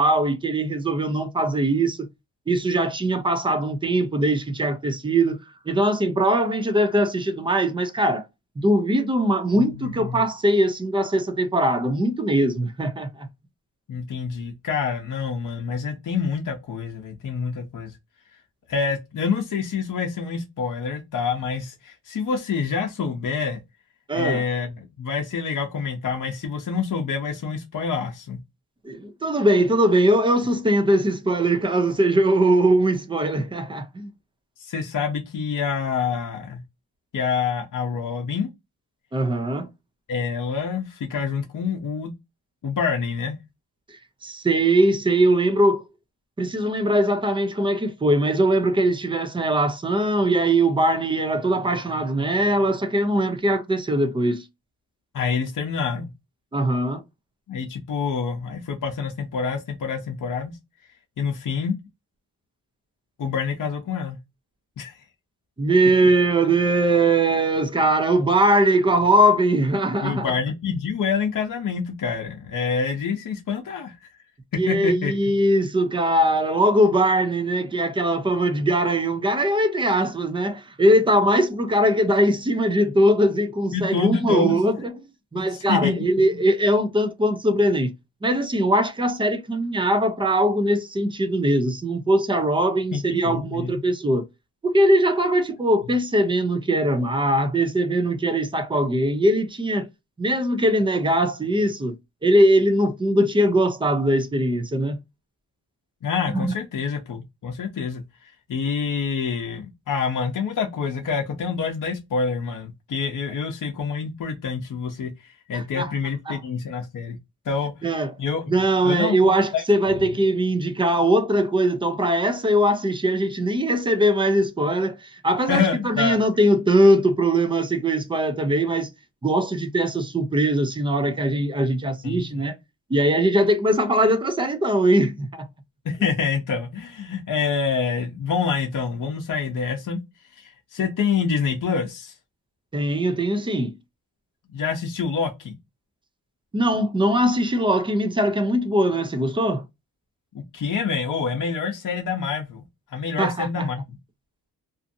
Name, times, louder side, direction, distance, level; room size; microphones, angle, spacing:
voice 1, 0.0-2.1 2.5-5.4 5.7-8.2 8.6-13.3 24.1-24.4 28.8-34.1 39.1-39.7 44.2-45.8 46.4-54.4 56.5-57.0 65.6-70.3 74.6-84.9 85.3-87.9 88.2-94.2 94.6-99.9 100.2-102.0 102.2-105.0 106.3-106.5 115.5-115.9 116.3-116.4 117.8-118.1 118.5-128.9 129.2-132.5 132.9-135.5 142.7-143.8 146.5-149.6 153.2-153.7, right 1 dB, 15° right, 0.4 m, -21 dB
voice 2, 9.5-10.2 13.9-17.9 18.7-23.6 24.1-28.4 34.6-36.6 37.1-38.5 40.1-42.1 42.6-43.4 55.1-56.1 57.5-60.6 61.2-61.8 63.2-64.2 64.8-64.9 70.0-74.1 74.5-75.1 83.7-84.6 85.6-85.9 92.9-93.8 106.0-108.0 108.5-117.2 117.5-117.7 118.2-118.4 118.8-119.6 119.9-120.0 125.5-126.2 132.0-132.4 135.8-140.0 140.4-142.1 144.5-145.6 150.3-152.6 152.9-154.0, left 5 dB, 55° left, 0.6 m, -27 dB
2.5 x 2.4 x 2.6 m
wide cardioid pair, 140°, 38 cm